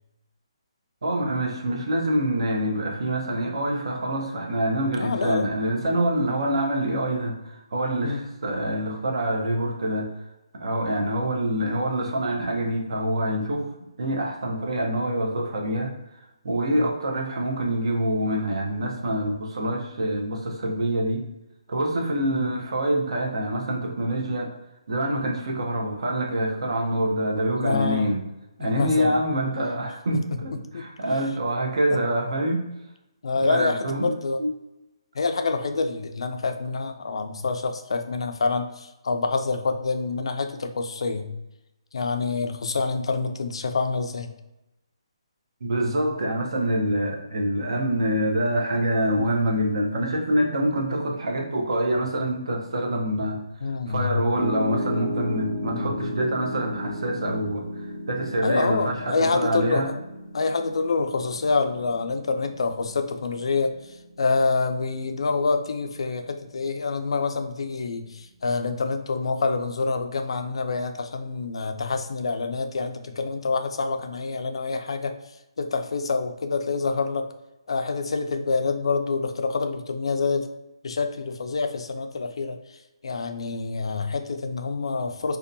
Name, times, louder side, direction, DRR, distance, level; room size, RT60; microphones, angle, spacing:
voice 1, 1.0-10.1 10.5-13.7 14.0-15.9 16.4-21.2 21.7-24.5 24.9-28.3 28.6-32.7 33.3-34.1 34.4-34.5 45.6-57.6 58.1-59.9, right 1 dB, 65° right, 0 dB, 0.6 m, -26 dB
voice 2, 5.0-5.5 8.0-8.2 16.7-16.9 22.3-22.5 27.6-28.1 28.6-29.2 30.7-30.8 31.9-32.0 33.2-34.4 35.2-41.3 41.9-44.3 53.6-54.2 55.7-55.9 58.4-60.0 60.3-63.7 64.2-75.1 75.6-77.3 77.7-80.5 80.8-82.6 83.0-85.4, left 4 dB, 70° left, 7 dB, 0.3 m, -26 dB
Piano, 54.4-66.5, left 1 dB, ahead, 0.3 m, -35 dB
2.6 x 2.2 x 2.5 m, 0.94 s
hypercardioid pair, 175°, 3 cm